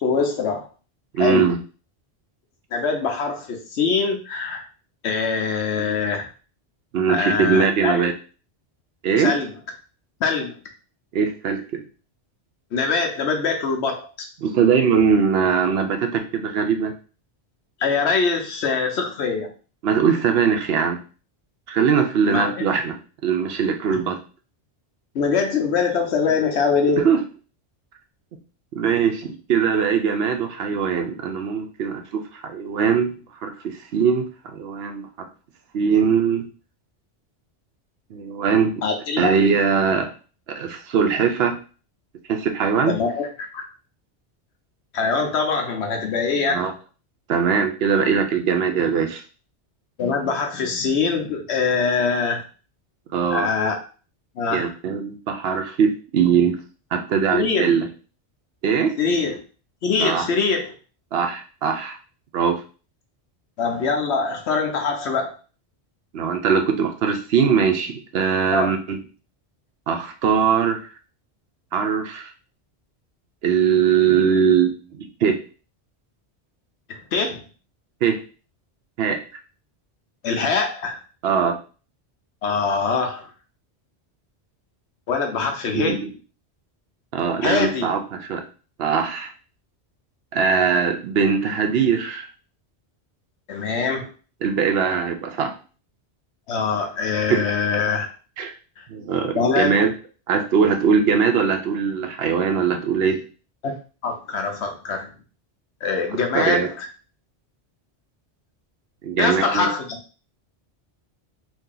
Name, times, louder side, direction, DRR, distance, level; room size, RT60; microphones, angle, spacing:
voice 1, 0.0-0.6 1.2-1.5 2.7-4.6 5.0-6.3 7.1-8.0 9.2-9.5 10.2-10.5 12.7-14.3 17.8-19.5 22.2-22.5 25.1-27.1 38.8-39.4 42.9-43.6 44.9-46.7 50.0-52.4 53.3-53.8 54.4-54.7 57.3-57.7 59.0-59.4 59.8-60.7 63.6-65.3 68.5-68.7 76.9-77.4 80.2-81.0 82.4-83.3 85.1-85.9 87.4-87.9 93.5-94.1 96.5-98.1 98.8-98.9 99.3-99.7 103.6-103.7 104.0-105.1 105.8-106.9 109.2-110.0, left 5 dB, 75° left, 3 dB, 1.0 m, -23 dB
voice 2, 1.1-1.6 5.7-5.9 6.9-8.1 9.0-9.3 11.1-11.8 14.4-16.9 19.8-21.0 21.7-23.0 23.2-24.2 27.0-27.2 28.7-33.1 33.4-35.1 35.7-36.5 38.1-38.7 39.2-40.1 40.5-41.5 42.3-43.0 46.5-46.7 47.3-49.2 53.1-53.5 54.5-56.6 56.9-57.9 58.6-58.9 60.0-60.3 61.1-62.0 62.3-62.6 66.1-69.0 69.9-70.9 71.7-72.3 73.4-75.4 78.0-78.2 79.0-79.2 81.2-81.6 85.7-86.1 87.1-88.4 88.8-89.3 90.3-92.3 94.4-95.5 97.3-97.4 98.4-98.5 98.9-99.9 100.3-103.2 106.3-106.7 109.0-109.7, right 6 dB, 70° right, 5 dB, 0.8 m, -21 dB
2.7 x 2.7 x 3.7 m, 0.36 s
omnidirectional pair, 1.1 m